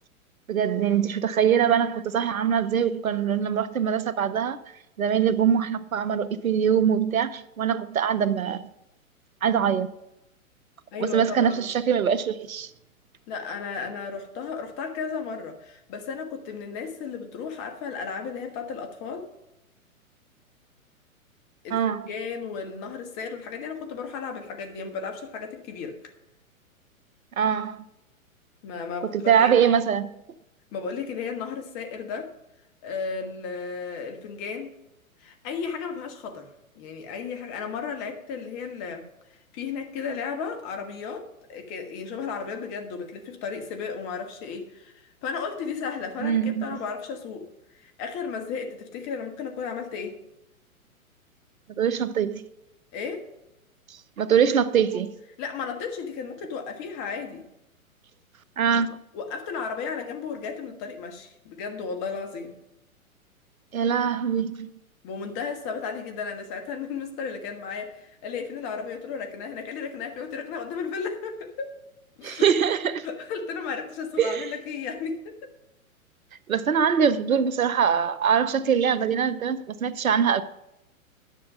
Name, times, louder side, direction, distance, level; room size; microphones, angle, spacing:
voice 1, 0.5-4.6 5.0-8.6 9.4-9.9 11.0-12.7 21.7-22.1 27.4-27.8 29.0-30.1 46.2-46.7 51.8-52.4 53.9-55.2 58.6-59.0 63.7-64.7 72.2-73.1 74.2-74.5 76.5-80.4, right 8 dB, 70° right, 0.8 m, -23 dB
voice 2, 10.9-11.7 13.3-19.3 21.6-26.1 28.6-29.5 30.7-32.3 32.8-34.7 35.2-36.5 36.7-39.1 39.5-47.5 47.7-50.2 52.9-53.3 55.4-57.4 59.1-62.6 65.0-71.8 72.2-72.5 73.0-75.5, left 5 dB, 30° left, 1.4 m, -34 dB
10.0 x 6.5 x 5.5 m
figure-of-eight pair, 115°, 43 cm